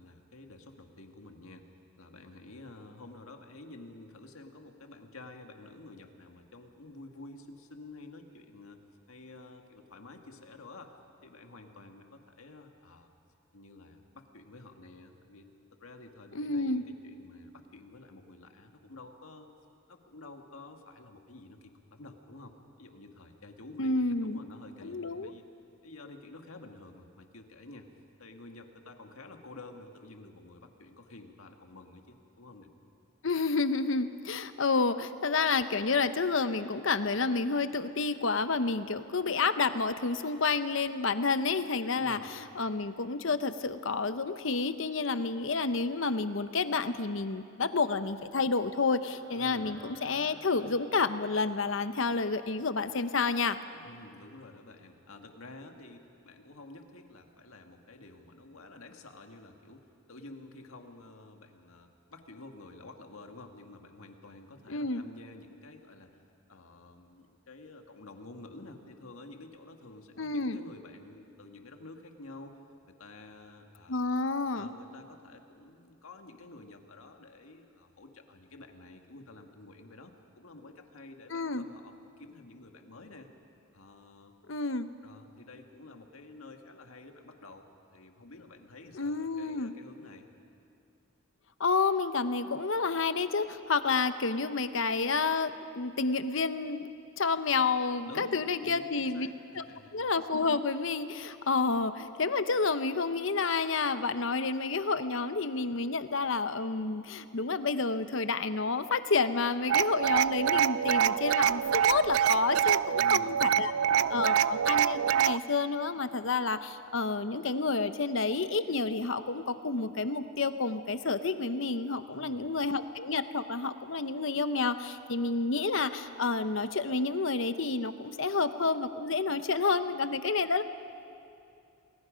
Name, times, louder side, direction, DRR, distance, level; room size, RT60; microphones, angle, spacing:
voice 1, 0.0-1.7 2.0-10.9 11.2-13.1 13.5-15.5 15.8-19.5 19.9-25.4 25.8-27.9 28.2-32.7 41.9-42.3 49.4-49.8 53.7-66.2 66.5-72.6 72.9-74.1 74.5-83.3 83.7-84.3 85.0-87.7 87.9-90.3 98.0-100.0 113.0-114.2 122.1-122.5, left 2 dB, 90° left, 4 dB, 1.8 m, -50 dB
voice 2, 16.3-16.8 23.8-24.4 24.8-25.3 33.2-53.6 64.7-65.0 70.2-70.6 73.9-74.7 81.3-81.7 84.5-84.9 89.0-89.7 91.6-96.9 97.2-99.3 99.6-99.7 99.9-113.7 114.1-130.6, left 4 dB, 65° left, 11 dB, 0.9 m, -29 dB
Myst Book Toll (in Homage to one of my favorite games), 49.0-53.0, right 1 dB, 20° right, 2.3 m, -55 dB
sound 1, 109.7-115.4, right 9 dB, 90° right, 0.4 m, -26 dB
28.0 x 21.5 x 5.2 m, 2.6 s
head